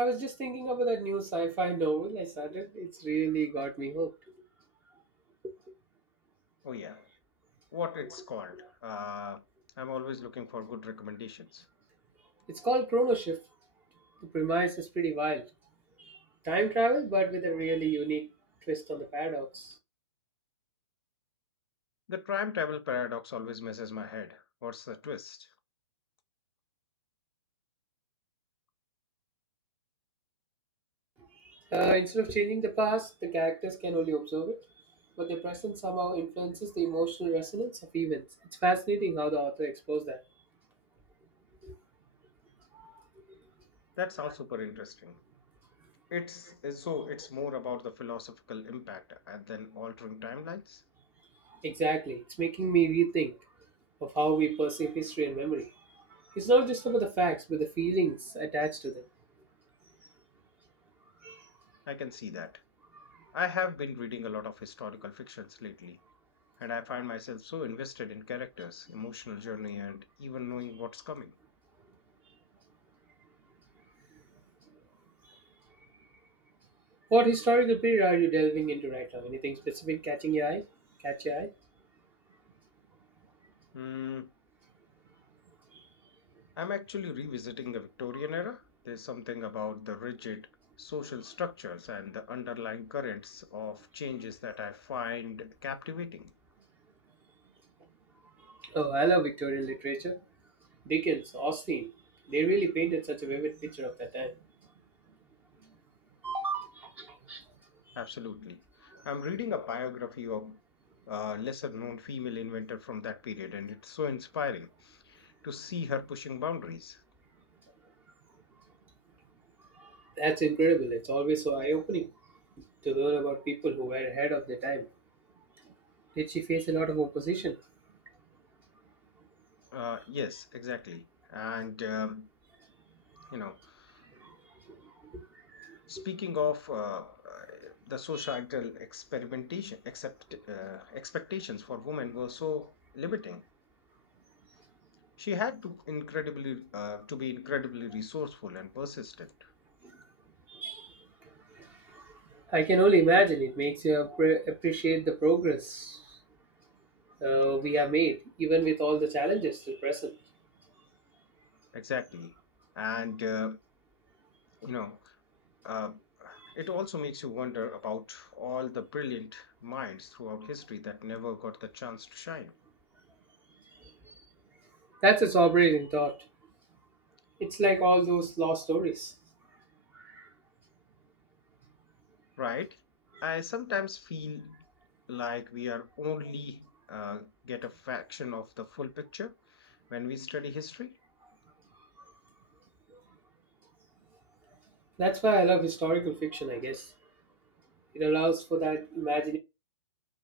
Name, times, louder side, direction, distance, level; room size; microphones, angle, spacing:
voice 1, 0.0-4.1 12.6-13.4 14.3-15.4 16.1-16.2 16.4-18.3 18.7-19.7 31.7-34.6 35.2-38.2 38.6-40.2 41.6-41.7 42.7-43.0 51.6-53.3 54.2-55.7 56.4-59.0 61.2-61.3 77.1-80.6 81.0-81.5 98.7-100.2 100.9-101.9 102.3-104.3 106.2-106.7 107.0-107.4 120.2-122.1 122.8-124.9 126.2-127.6 135.1-135.2 135.6-136.0 138.2-138.4 150.5-150.9 152.0-152.1 152.5-156.0 157.2-160.1 175.0-176.2 177.4-179.1 195.0-196.8 197.9-199.4, right 3 dB, 10° right, 0.4 m, -28 dB
voice 2, 6.6-7.1 7.7-9.4 9.8-11.6 22.1-25.5 44.0-45.2 46.1-50.8 61.9-62.5 63.3-66.0 66.6-71.3 83.7-84.3 86.6-90.5 90.8-96.3 108.0-108.6 109.0-110.6 111.1-117.0 129.7-132.3 133.3-134.0 135.9-143.4 145.2-149.5 161.7-162.3 162.8-163.6 164.6-165.1 165.6-172.5 182.4-182.7 183.2-184.6 185.1-190.9, left 7 dB, 55° left, 0.4 m, -37 dB
2.4 x 2.2 x 3.3 m
figure-of-eight pair, 120°, 15 cm